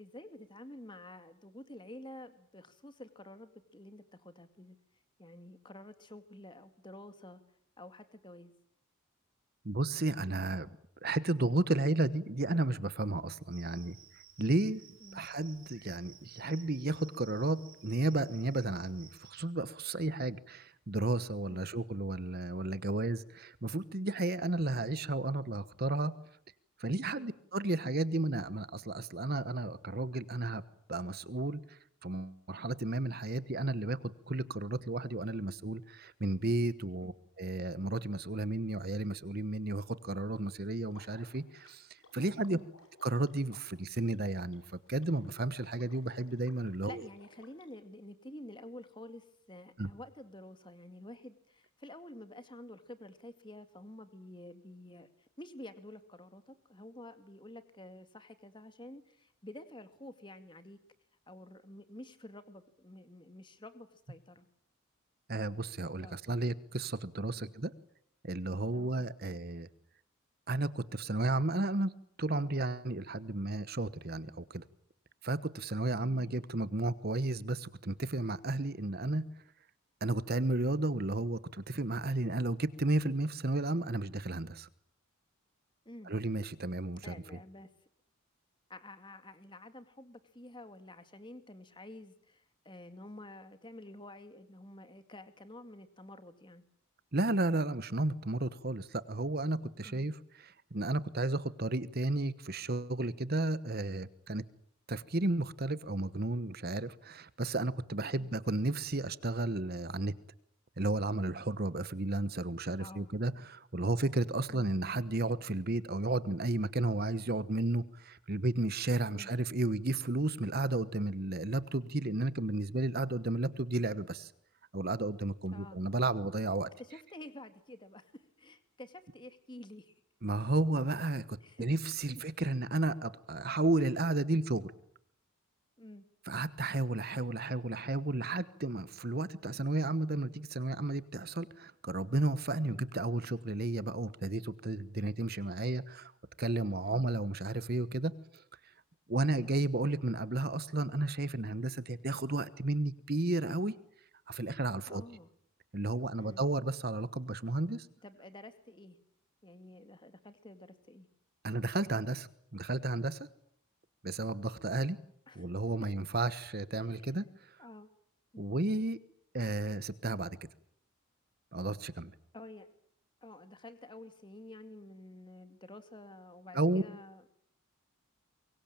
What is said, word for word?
إزاي بتتعامل مع ضغوط العيلة بخصوص القرارات بت اللي أنت بتاخدها ب يعني قرارات شغل أو دراسة أو حتى جواز؟ بُصّي، أنا حتّة ضغوط العيلة دي، دي أنا مش بافهمها أصلًا، يعني ليه إمم. حد يعني يحب ياخد قرارات نيابة نيابةً عني، في خصوص بقى في خصوص أي حاجة، دراسة والّا شغل والّا والّا جواز، المفروض دي حياة أنا اللي هاعيشها وأنا اللي هاختارها، فليه حد يختار لي الحاجات دي؟ ما أنا ما أنا أصل أصل أنا أنا كراجل أنا هابقى مسؤول في مرحلةٍ ما من حياتي، أنا اللي باخد كل القرارات لوحدي وأنا اللي مسؤول من بيت و آآ مراتي مسؤولة منّي وعيالي مسؤولين منّي وهاخد قرارات مصيرية ومش عارف إيه، فليه حد ياخد القرارات دي في السن ده يعني؟ فبجد ما بافهمش الحاجة دي وباحب دايمًا اللي لأ، هو يعني خلّينا ن ن نبتدي من الأول خالص آآ إمم، وقت الدراسة، يعني الواحد في الأول ما بيبقاش عنده الخبرة الكافية، فهُم بي بي مش بياخدوا لك قراراتك، هو بيقول لك صح كذا عشان بدافع الخوف يعني عليك أو الر م مش في الرغبة م م مش رغبة في السيطرة. آآ بُصّي هاقول ف لِك، أصل أنا ليّا قصة في الدراسة كده، اللي هو آه. آآ أنا كنت في ثانوية عامة أنا أنا طول عمري يعني إلى حدٍ ما شاطر يعني أو كده، فكنت في ثانوية عامة جِبت مجموع كويس، بس كنت متّفق مع أهلي إن أنا أنا كنت علمي رياضة، واللي هو كنت متّفق مع أهلي إن أنا لو جِبت مية في المية في الثانوية العامة أنا مش داخل هندسة، إمم. قالوا لي: "ماشي تمام." ومش آآ عارف إيه. ب بس ع ع ع لعدم حُبّك فيها والّا عشان أنت مش عايز آآ إن هم تعمل اللي هو عاي إن هم ك كنوع من التمرُّد يعني؟ لا، لا، لا، لأ، مش نوع من التمرُّد خالص، لأ، هو أنا كنت إمم. شايف إن أنا كنت عايز آخُد طريق تاني في الشغل كده آآ، كانت تفكيري مختلف أو مجنون مش عارف، بس أنا كنت باحب كنت نِفْسي أشتغل على النت، اللي هو العمل الحُر وأبقى freelancer ومش عارف إيه آه. وكده، واللي هو فكرة أصلًا إمم. إن حد يقعد في البيت أو يقعد من أي مكان هو عايز يقعد منّه، من البيت، من الشارع، مش إمم. عارف إيه، ويجيب فلوس من القعدة قدّام ال اللابتوب دي، لإن أنا كان بالنسبة لي القعدة قدّام اللابتوب دي لعب بس، أو القعدة قدّام الكمبيوتر، آه. أنا بالعب وباضيّع وقتي. اكتشفت إيه بعد كده بقى؟ اكتشفت إيه احكِ لي؟ ما هو بقى كنت نِفْسي الفكرة إن أنا أت أحوّل القعدة دي لشُغل، إمم. فقعدت أحاول، أحاول، أحاول، أحاول لحد ما في الوقت بتاع ثانوية عامة ده، لمّا نتيجة الثانوية العامة دي بتحصل، كان ربنا وفّقني وجِبت أول شُغل ليّا بقى وابتديت وابتدت الدنيا تمشي معايا وأتكلّم مع عُملا ومش عارف إيه وكده، وأنا جاي باقول لِك من قبلها أصلًا أنا شايف إن هندسة دي هتاخد وقت منّي كبير أوي، في الآخر على الفاضي، آه. اللي هو أنا إمم. بادوّر بس على لقب باشمهندس. طب درست إيه؟ يعني دخ دخلت درست إيه؟ أنا دخلت هندسة، دخلت هندسة بسبب ضغط أهلي، واللي هو ما ينفعش تعمل كده، آه. و آآ سِبتها بعد كده، ما قدرتش أكمّل، آه ي آه. دخلت أول سنين يعني من الدراسة وبعد أو كده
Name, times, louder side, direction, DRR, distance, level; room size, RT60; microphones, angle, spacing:
voice 1, 0.0-4.8 5.2-7.4 7.8-8.5 15.0-15.2 21.5-21.7 27.1-27.3 37.0-37.1 42.5-42.7 46.8-60.8 61.3-64.5 66.0-66.2 67.4-67.5 68.7-69.4 76.0-76.3 85.9-86.1 87.0-87.7 88.7-96.6 99.8-100.1 108.1-108.3 112.8-113.1 114.5-114.7 119.1-119.3 125.5-125.8 126.8-129.9 131.4-131.7 135.8-136.0 142.6-142.8 146.8-147.0 149.3-149.6 154.9-155.3 156.2-156.5 158.0-159.0 159.4-161.1 165.3-165.5 166.8-167.1 167.6-167.9 168.3-168.6 172.3-172.7 173.2-177.3, left 1 dB, 20° left, 10 dB, 2.1 m, -50 dB
voice 2, 9.6-10.7 11.0-14.0 14.4-14.8 15.1-26.2 26.8-30.6 30.9-41.9 42.1-42.6 43.0-47.0 49.8-49.9 65.3-67.7 68.2-69.7 70.5-71.9 72.2-74.6 75.2-79.3 80.0-84.7 86.1-87.2 97.1-104.4 104.9-110.1 110.8-124.3 124.7-126.7 130.2-134.7 136.3-146.1 146.4-148.1 149.1-153.7 154.3-155.0 155.7-157.9 161.4-163.3 164.0-165.0 165.3-167.3 168.4-169.0 169.3-170.4 171.5-172.1 176.5-176.8, right 2 dB, 45° right, 16 dB, 1.1 m, -33 dB
Cricket, 13.5-19.3, right 10 dB, 65° right, 5.2 m, -57 dB
Water / Liquid, 40.9-47.6, left 2 dB, 70° left, 5.8 m, -60 dB
24.0 x 22.5 x 8.9 m, 0.66 s
head